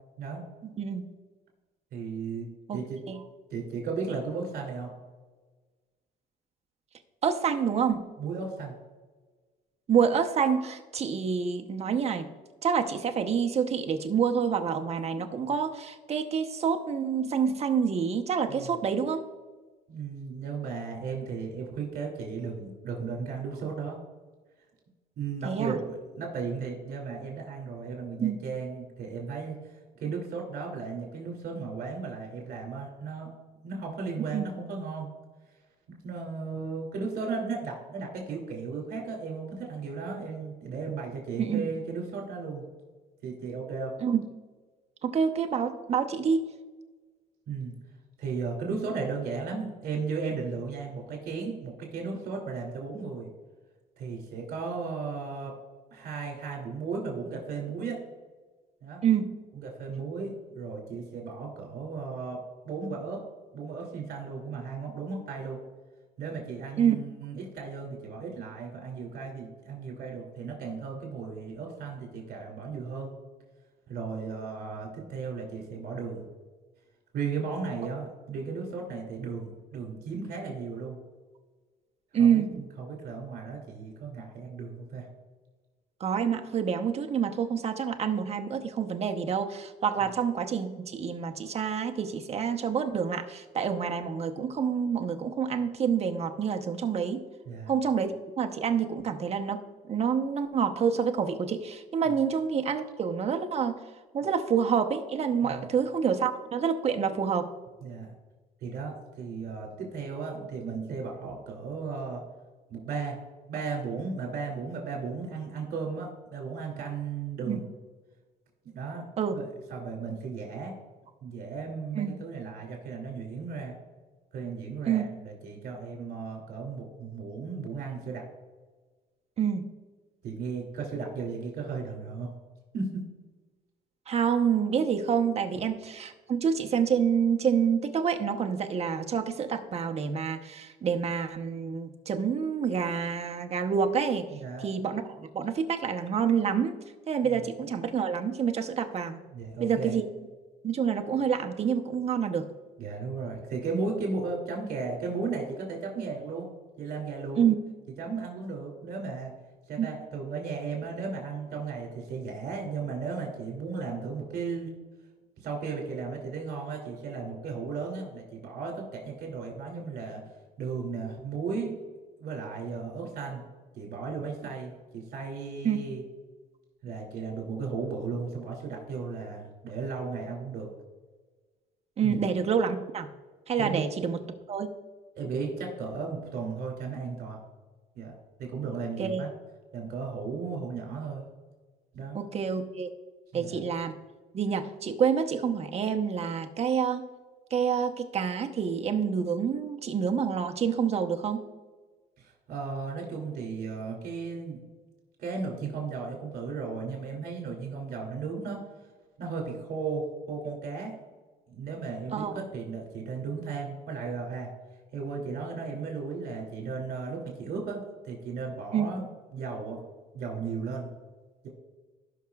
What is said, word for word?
đó. Ừm. Thì Ô chị chị kê. chị chị có biết là cái bút xanh này hông? Ớt xanh, đúng không? Muối ớt xanh. Muối ớt xanh, chị nói như này, chắc là chị sẽ phải đi siêu thị để chị mua thôi, hoặc là ở ngoài này nó cũng có cái cái sốt, ưm, xanh xanh gì ấy, chắc là cái sốt đấy, đúng không? Ừm, nhưng mà em thì em khuyến cáo chị đừng đừng nên cái ăn nước sốt đó. Ừm, mặc Thế à? dù nó tiện thiệt, nhưng mà em đã ăn rồi, em là người Nha Ừm. Trang thì em thấy cái nước sốt đó với lại những cái nước sốt mà quán với lại em làm á, nó nó hông có liên quan, nó Ừm. hông có ngon. Nó cái nước sốt đó nó đặc nó đặc cái kiểu kẹo khác á, em hông có thích ăn kiểu đó, em để em bày cho chị Ừm, ừm. cái cái nước sốt đó luôn, chị chị ô kê hông? Ừm. Ô kê, ô kê, báo báo chị đi. Ừm, thì, ờ, cái nước sốt này đơn giản lắm, em như em định lượng nha, một cái chén một cái chén nước sốt mà làm cho bốn người thì sẽ có, ơ, hai hai muỗng muối và muỗng cà phê muối á. Đó, Ừm. muỗng cà phê muối, rồi chị sẽ bỏ cỡ, ơ, bốn quả ớt, bốn quả ớt xiêm xanh luôn, cũng bằng hai ngón đốt ngón tay luôn. Nếu mà chị Ừm. ăn ít cay hơn thì chị bỏ ít lại, còn ăn nhiều cay thì ăn nhiều cay được, thì nó càng thơm cái mùi ớt xanh thì chị càng bỏ nhiều hơn. Rồi, ờ, tiếp theo là chị sẽ bỏ đường. Riêng cái món này Ô á, riêng cái nước sốt này thì đường đường chiếm khá là nhiều luôn. Không biết Ừm. không biết là ở ngoài đó chị có ngại ăn đường hông ta? Có em ạ, hơi béo một chút nhưng mà thôi không sao, chắc là ăn một hai bữa thì không vấn đề gì đâu. Hoặc là Ừm. trong quá trình chị mà chị tra ấy thì chị sẽ cho bớt đường lại, tại ở ngoài này mọi người cũng không mọi người cũng không ăn thiên về ngọt như là giống trong đấy. Dạ. Hôm trong đấy thì lúc mà chị ăn thì cũng cảm thấy là nó nó nó ngọt hơn so với khẩu vị của chị. Nhưng mà Ừm. nhìn chung thì ăn, kiểu, nó rất là nó rất là phù hợp ấy, ý là mọi Ừm. thứ không hiểu sao nó rất là quyện và phù hợp. Dạ, thì đó, thì, ờ, tiếp theo á thì mình sẽ bỏ cỡ, ơ, một ba ba muỗng, mà ba muỗng mà ba muỗng ăn ăn cơm á, ba muỗng ăn canh Ừm. đường. Đó, Ừ. rồi xong rồi mình sẽ giã, giã mấy Ừm. cái thứ này lại cho khi nào nó nhuyễn ra, khi nào nhuyễn Ừm. ra là chị cho em, ơ, cỡ một muỗng muỗng ăn sữa đặc. Ừm. Chị nghe có sữa đặc vô vậy nghe có hơi rợn rợn hông? Hông, biết gì không, tại vì em hôm trước chị xem trên trên TikTok ấy, nó còn dạy là cho cái sữa đặc vào để mà để mà, ừm, chấm gà gà luộc ấy, Dạ. thì bọn nó bảo là bọn nó feedback lại là ngon lắm. Thế là bây giờ Ừm. chị cũng chẳng bất ngờ lắm khi mà cho sữa đặc vào. Dạ, ô Bây giờ cái kê. gì nói chung là nó cũng hơi lạ một tí nhưng mà cũng ngon là được. Dạ, đúng rồi, thì cái muối cái muối ơ, chấm gà cái muối này chị có thể chấm gà được luôn, chị làm gà luộc, Ừm. chị chấm ăn cũng được. Nếu mà, sao Ừm. ta, thường ở nhà em á, nếu mà ăn trong ngày thì sẽ giã, nhưng mà nếu mà chị muốn làm thử một cái sau khi mà chị làm đó chị thấy ngon á, chị sẽ làm một cái hũ lớn á, là chị bỏ tất cả những cái đồ em nói giống như là đường nè, muối với lại, ờ, ớt xanh, chị bỏ vô máy xay, chị Ừm. xay là chị làm được một cái hũ bự luôn, xong bỏ sữa đặc vô là để lâu ngày ăn cũng được. Ừm, Ừm. để được lâu lắm không nào? Hay là Em nghĩ để chỉ được một tuần thôi? em nghĩ chắc cỡ một tuần thôi cho nó an toàn. Dạ, thì cũng đừng có làm Kê. nhiều quá, làm cỡ hũ hũ nhỏ thôi. Đó. Ô kê, ô kê, để chị Dạ. làm. Gì nhỉ? Chị quên mất chị không hỏi em là cái, ơ, cái, ơ, cái cá thì em nướng chị nướng bằng lò chiên không dầu được không? Ờ, nói chung thì, ờ, cái cái nồi chiên không dầu em cũng thử rồi, nhưng mà em thấy nồi chiên không dầu nó nướng nó nó hơi bị khô, khô con cá. Nếu mà em biết Ờ. cách thì n chị nên nướng than, với lại, ờ, à, em quên chị nói cái đó em mới lưu ý là chị nên, ơ, lúc mà chị ướp á, thì chị nên Ừm. bỏ dầu á, dầu nhiều lên.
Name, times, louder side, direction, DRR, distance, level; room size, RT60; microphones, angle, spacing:
voice 1, 0.6-1.0 2.7-2.8 3.1-3.2 7.2-8.1 9.9-12.3 12.6-19.2 25.4-25.8 28.2-28.4 34.3-34.5 41.4-41.7 44.0-44.2 45.0-46.4 59.0-59.3 66.8-67.0 82.1-82.5 86.0-97.2 97.7-99.6 99.9-103.8 104.1-107.5 117.5-117.6 119.2-119.4 121.9-122.1 124.9-125.0 129.4-129.6 134.1-144.3 144.6-146.7 147.1-149.2 149.6-150.0 150.6-152.5 157.4-157.6 159.8-159.9 175.6-175.8 182.0-183.1 183.5-184.2 184.5-184.7 189.0-189.2 192.1-192.9 193.3-193.9 194.3-197.0 197.5-201.4 212.1-212.3 218.7-218.9, right 7 dB, 40° right, 5 dB, 0.8 m, -27 dB
voice 2, 1.9-3.0 3.5-4.9 8.2-8.7 18.5-18.8 19.9-24.0 25.2-33.3 33.6-35.1 35.9-42.6 43.2-44.0 47.5-47.8 48.2-53.3 54.0-55.5 55.9-58.0 58.8-59.0 59.6-62.4 62.6-63.2 63.5-65.6 66.2-73.1 73.9-76.3 77.1-81.0 82.2-85.1 90.0-90.1 97.5-97.7 102.1-102.2 104.2-104.3 105.4-105.7 107.8-108.1 108.6-112.2 112.7-113.2 113.5-117.6 118.6-119.1 119.3-120.7 121.2-123.7 124.3-128.3 130.2-132.3 132.7-133.0 135.5-135.6 144.3-144.7 147.2-147.5 149.3-150.0 152.8-156.5 156.8-157.4 158.0-159.3 159.7-164.7 165.4-170.2 170.6-171.7 172.2-173.4 173.7-176.0 176.8-180.7 182.0-182.2 183.5-183.8 185.2-187.4 188.0-189.3 189.7-191.2 191.9-192.2 193.3-193.6 202.2-204.6 205.2-208.6 209.2-210.9 211.5-214.5 214.9-219.1 219.3-219.8 220.1-220.9, right 5 dB, 65° right, 0 dB, 2.7 m, -35 dB
17.0 x 5.7 x 2.4 m, 1.3 s
cardioid pair, 110°, 17 cm